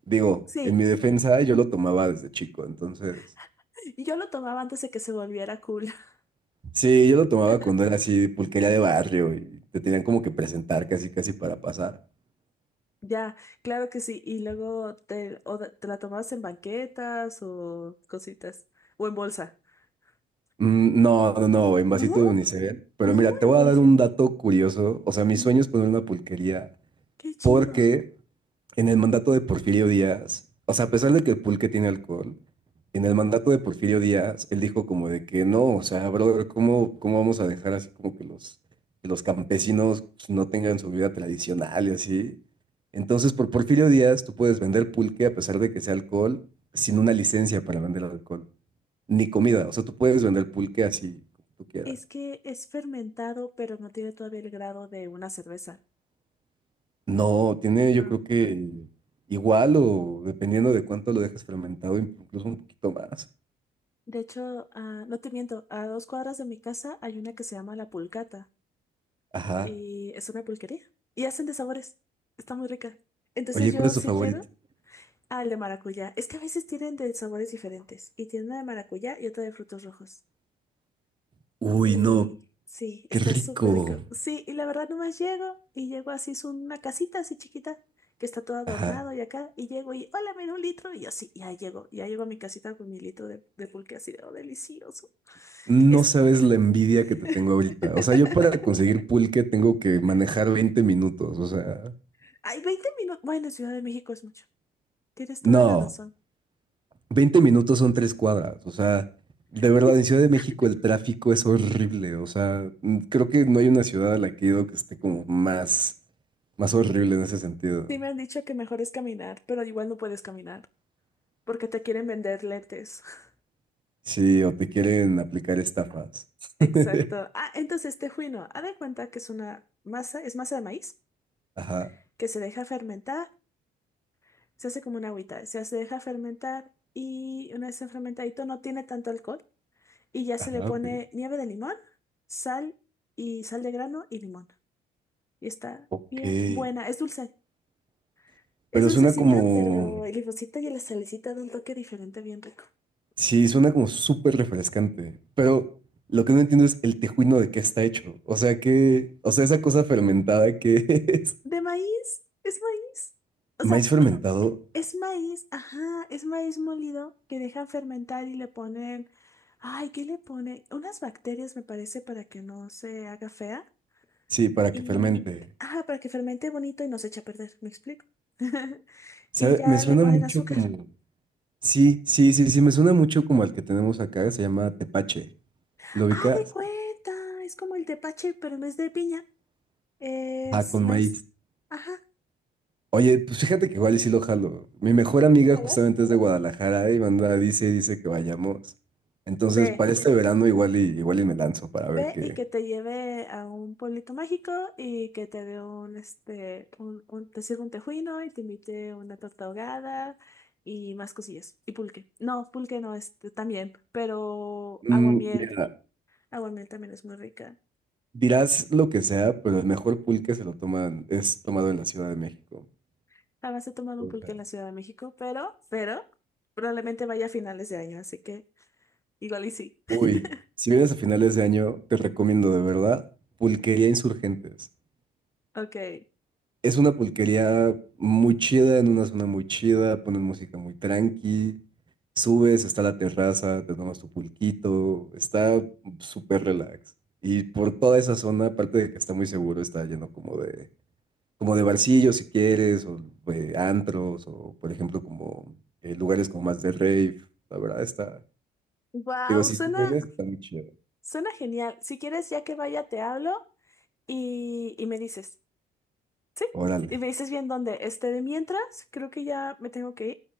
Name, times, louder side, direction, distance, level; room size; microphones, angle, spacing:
voice 1, 0.1-3.2 6.8-9.6 9.8-12.0 20.6-26.7 27.4-28.0 28.8-30.4 30.7-32.3 32.9-38.4 39.0-40.0 40.3-42.3 42.9-46.4 46.7-48.4 49.1-51.2 51.7-51.9 57.1-58.9 59.3-62.1 62.3-62.6 62.8-63.1 69.3-69.7 73.5-74.3 81.6-82.3 83.1-84.0 88.7-89.0 95.7-101.9 105.4-105.9 107.1-109.0 109.5-115.9 116.6-117.9 124.1-126.2 126.6-127.0 131.6-131.9 140.6-140.7 146.2-146.6 148.7-149.9 153.2-155.1 155.4-155.6 156.1-161.2 163.6-164.6 174.3-175.4 179.4-180.8 181.6-185.2 185.9-186.4 190.5-191.1 192.9-198.6 199.3-202.3 214.8-215.7 218.1-222.3 224.0-224.1 229.9-230.2 230.6-233.0 233.4-234.4 236.6-241.5 242.2-246.8 247.2-250.6 251.4-255.4 255.8-257.1 257.5-258.2 259.3-260.6 266.5-266.9, right 4 dB, 30° right, 1.2 m, -22 dB
voice 2, 3.1-3.5 3.7-6.1 7.5-7.7 13.0-19.5 21.9-22.3 23.1-23.8 25.3-25.6 27.2-28.0 51.8-55.8 58.0-58.2 64.1-68.4 69.6-70.8 71.2-71.9 72.5-73.0 73.4-74.4 74.9-80.2 81.9-82.3 82.7-87.8 88.2-95.0 95.3-96.0 97.2-97.4 97.8-98.4 100.1-100.2 102.2-104.4 105.2-106.1 109.6-109.9 110.4-110.5 117.9-120.6 121.5-123.3 126.6-129.6 129.9-130.9 131.8-133.3 134.6-136.7 137.0-139.4 139.9-141.8 142.3-142.7 143.2-144.5 145.4-145.9 146.1-147.3 148.7-152.7 161.5-162.2 162.4-163.1 163.6-163.8 164.7-173.6 174.7-175.2 175.6-178.0 178.4-180.6 185.8-189.2 190.0-191.1 191.7-192.0 195.6-195.8 199.5-199.8 201.9-215.5 216.3-217.5 223.1-226.1 226.6-228.4 229.2-230.4 235.5-236.0 258.9-260.0 261.1-263.4 264.1-265.3 266.4-266.6 266.9-270.1, left 4 dB, 15° left, 0.5 m, -34 dB
12.5 x 9.1 x 5.1 m
cardioid pair, 110°, 17 cm